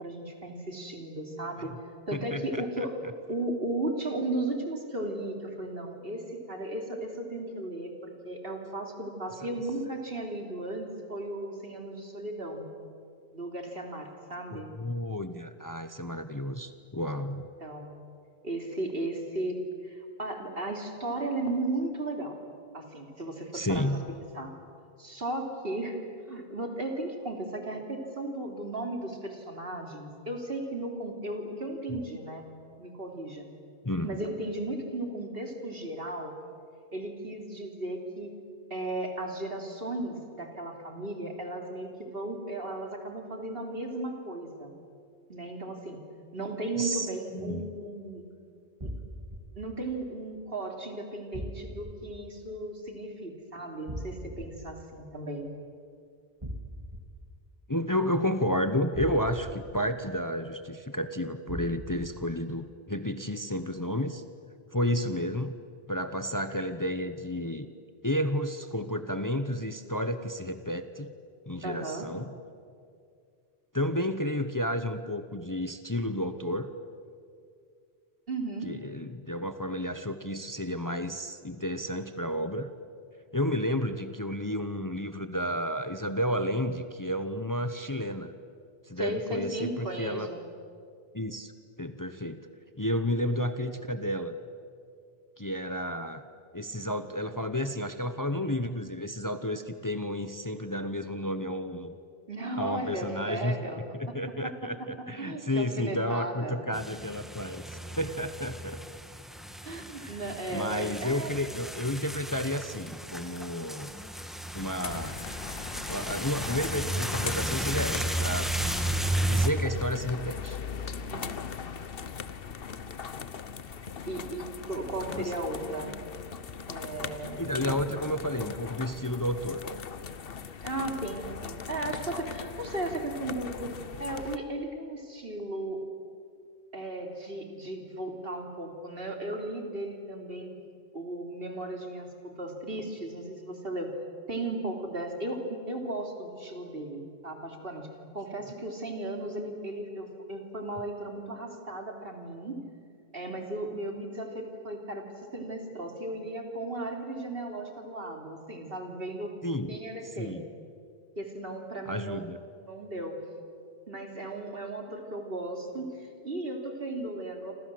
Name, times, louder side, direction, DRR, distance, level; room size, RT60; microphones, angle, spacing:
voice 1, 0.0-1.7 2.1-2.9 3.3-12.7 13.3-14.7 17.6-17.9 18.4-22.4 22.7-24.5 25.0-26.0 26.3-32.5 32.8-33.5 34.0-36.4 36.9-38.3 38.7-44.7 45.3-46.0 46.3-48.2 48.8-48.9 49.6-55.5 71.6-72.1 78.3-78.7 89.0-90.4 102.3-103.8 105.2-106.6 109.6-111.3 121.1-121.5 124.1-125.9 126.7-127.7 128.1-128.2 130.6-133.7 134.0-136.0 136.7-140.5 140.9-143.9 144.3-147.9 148.1-152.6 153.1-155.1 155.3-159.3 159.7-160.4 161.2-162.3 162.6-163.2 163.9-167.5, right 2 dB, 60° right, 3 dB, 3.6 m, -35 dB
voice 2, 2.1-2.9 14.5-17.5 23.5-24.0 33.8-34.1 46.8-47.7 57.7-64.2 64.7-65.5 65.9-67.7 68.0-71.1 71.5-72.3 73.7-76.7 78.6-82.7 83.3-88.3 88.9-90.3 91.1-91.5 91.8-92.4 92.8-94.4 95.4-96.2 96.5-101.9 102.6-103.5 104.1-108.8 110.0-110.2 110.5-113.9 114.5-115.2 115.9-118.5 119.2-120.6 125.1-125.3 127.4-129.6 159.4-159.8 160.2-160.4 161.8-162.4, left 1 dB, 20° left, 10 dB, 1.0 m, -31 dB
sound 1, 48.8-49.4 51.3-51.9 53.9-54.4 56.4-57.0 58.9-59.5 61.5-62.1, equal, 30° right, 2.5 m, -37 dB
sound 2, 106.7-119.5, right 1 dB, ahead, 1.8 m, -34 dB
sound 3, 114.8-134.4, left 6 dB, 65° left, 1.2 m, -39 dB
28.5 x 26.0 x 7.8 m, 2.3 s
omnidirectional pair, 1.1 m